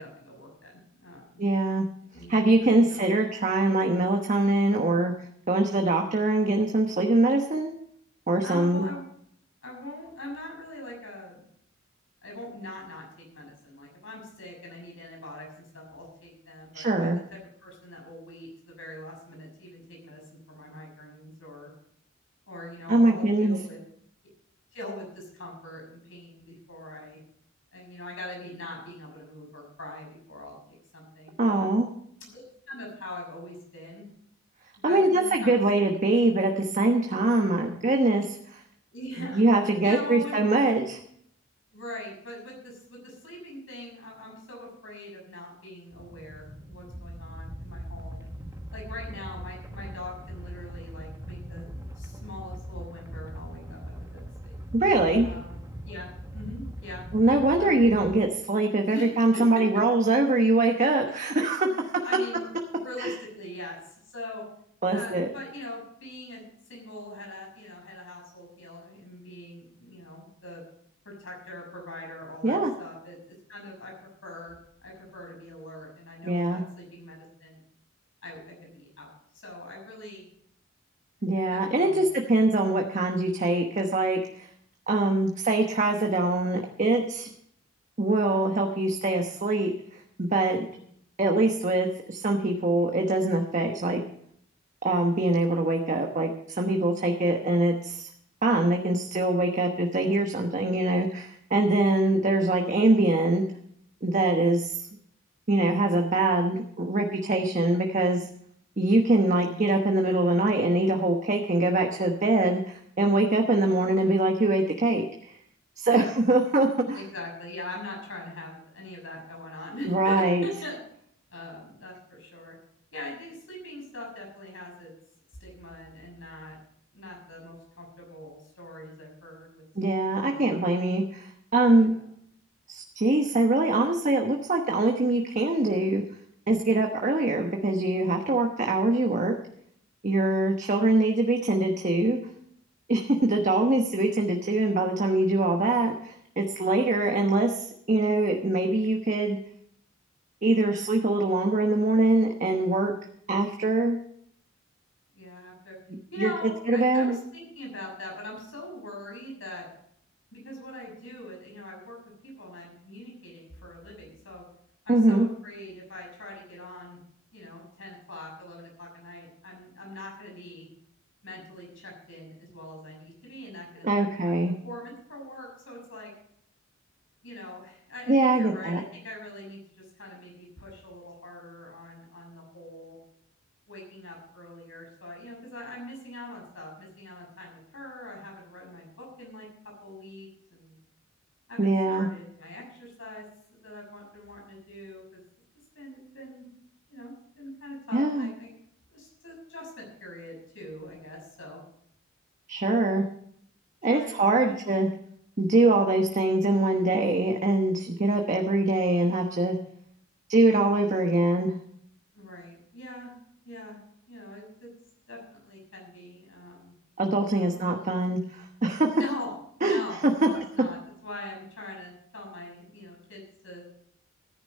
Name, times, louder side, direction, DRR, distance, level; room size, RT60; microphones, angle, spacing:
voice 1, 0.0-1.4 2.1-3.1 8.4-9.0 9.6-11.4 12.2-21.7 22.5-23.8 24.7-27.2 27.7-30.5 30.9-31.8 32.2-32.4 32.7-34.0 34.8-35.6 38.9-39.4 39.8-40.4 41.7-48.3 48.7-54.6 55.2-57.8 58.9-59.4 61.0-61.1 61.7-62.5 62.7-63.8 64.1-64.5 64.9-70.6 71.0-73.2 73.5-74.5 74.8-77.6 78.2-80.3 81.5-82.1 82.4-82.7 90.7-90.8 97.3-97.5 101.9-102.1 108.1-108.2 115.9-116.1 116.9-120.8 121.3-122.6 122.9-124.9 125.4-126.6 126.9-129.6 130.0-130.6 131.7-132.0 140.2-140.6 155.1-155.8 156.1-159.7 160.3-162.0 162.2-164.4 164.8-167.0 167.3-170.7 171.2-174.3 174.6-176.1 177.2-183.0 183.7-190.8 191.5-193.2 193.5-195.2 195.7-196.5 196.9-198.5 198.9-201.6 202.7-203.1 203.9-204.8 212.1-213.1 213.4-214.7 215.1-216.7 217.3-217.7 218.9-219.3 219.6-223.6, left 1 dB, 85° left, 1 dB, 6.6 m, -42 dB
voice 2, 1.4-1.8 2.3-5.1 5.5-7.7 8.3-8.8 16.7-17.2 22.9-23.6 31.4-31.9 34.8-38.6 39.3-41.0 54.7-55.3 57.1-61.9 63.0-63.1 64.8-65.3 72.4-72.7 76.2-76.6 81.2-84.5 84.9-87.3 88.0-90.7 91.2-94.0 94.8-98.1 98.4-103.4 104.0-104.9 105.5-108.2 108.8-115.0 115.8-117.0 119.8-120.4 129.8-131.9 132.7-136.0 136.5-139.3 140.0-142.2 142.9-149.4 150.4-152.9 153.3-154.0 156.2-156.3 156.7-157.2 164.9-165.3 173.8-174.5 178.1-178.8 191.6-192.1 197.9-198.3 202.5-203.0 203.8-204.9 205.4-209.6 210.3-211.5 217.0-218.9 219.6-220.3, right 2 dB, 40° right, 3 dB, 1.1 m, -23 dB
sound 1, 45.9-58.2, equal, 15° right, 1.4 m, -40 dB
14.5 x 10.0 x 5.4 m, 0.67 s
head